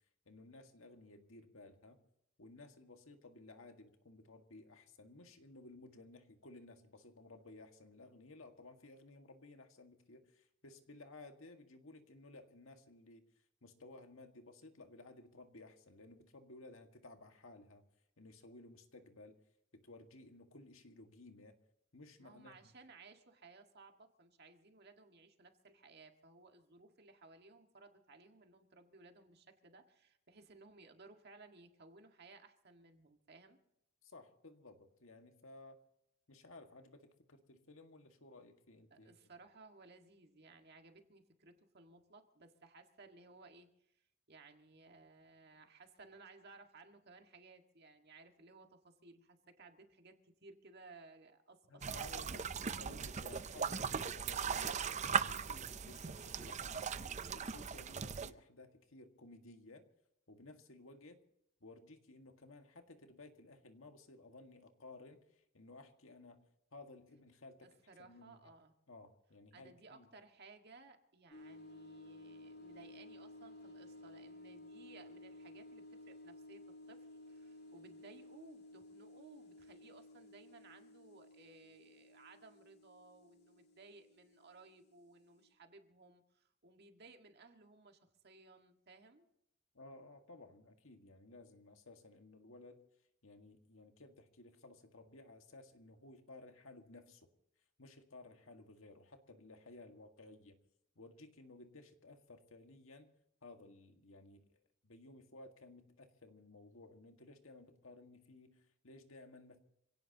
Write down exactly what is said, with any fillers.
إنه الناس الأغنياء تدير بالها، والناس البسيطة بالعادة بتكون بتربي أحسن. مش إنه بالمجمل نحكي كل الناس البسيطة مربية أحسن من الأغنياء، لا طبعا في أغنياء مربيين أحسن بكثير، بس بالعادة بيجيبوا لك إنه لا، الناس اللي مستواها المادي بسيط لا بالعادة بتربي أحسن، لأنه بتربي أولادها تتعب على حالها، إنه يسوي له مستقبل، بتورجيه إنه كل إشي له قيمة. مش ما هم معناه. عشان عاشوا حياة صعبة فمش عايزين ولادهم يعيشوا نفس الحياة، فهو الظروف اللي حواليهم فرضت عليهم انهم تربي ولادهم بالشكل ده، بحيث انهم يقدروا فعلا يكونوا حياة احسن منهم. فاهم؟ صح بالضبط يعني. فمش عارف عجبتك فكرة الفيلم ولا شو رأيك فيه أنت؟ الصراحة هو لذيذ يعني، عجبتني فكرته في المطلق، بس حاسة اللي هو ايه يعني، آه، حاسة ان انا عايزة اعرف عنه كمان حاجات، يعني عارف اللي هو تفاصيل، حاساك عديت حاجات كتير كده اسقط عليا. في أحداث كثير كوميدية، وبنفس الوقت بورجيكي إنه كمان حتى ترباية الأهل ما بصير أظني أقارن إنه أحكي أنا هذا الابن خالتك أحسن الصراحة مني. اه آه يعني انا هاي دي كثير. اكتر حاجة يعني مضايقاني اصلا في القصة، لان دي من الحاجات اللي بتفرق في نفسية الطفل، وبتضايقه وبتخنقه وبتخليه اصلا دايما عنده آه، عدم رضا، وانه متضايق من قرايبه وانه مش حاببهم، وبيتضايق من اهله هم شخصيا. فاهم؟ آه آه طبعا أكيد يعني لازم أساسا إنه الولد يعني يعني كيف بدي أحكي لك، خلص يتربيه على أساس إنه هو يقارن حاله بنفسه، مش يقارن حاله بغيره. حتى بالحياة الواقعية بورجيك إنه قديش تأثر فعليا هذا ال يعني بيومي فؤاد كان متأثر من موضوع إنه أنت ليش دائما بتقارني فيه، ليش دائما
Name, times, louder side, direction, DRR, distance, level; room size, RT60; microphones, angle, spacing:
voice 1, 0.3-2.0 2.4-13.2 13.6-17.8 18.2-19.4 19.7-21.6 21.9-22.7 34.0-35.8 36.3-39.1 51.7-59.9 60.3-61.2 61.6-66.4 66.7-68.4 68.9-70.1 89.7-92.8 93.2-97.3 97.8-100.6 101.0-103.1 103.4-109.6, left 2 dB, 75° left, 5 dB, 1.9 m, -57 dB
voice 2, 22.2-33.6 38.9-43.7 44.3-52.4 67.6-68.7 69.5-89.3, right 3 dB, 50° right, 4 dB, 1.8 m, -60 dB
sound 1, 51.8-58.3, right 6 dB, 35° right, 0.5 m, -39 dB
sound 2, 71.3-85.5, left 2 dB, 55° left, 6.4 m, -56 dB
26.5 x 17.0 x 2.9 m, 0.79 s
head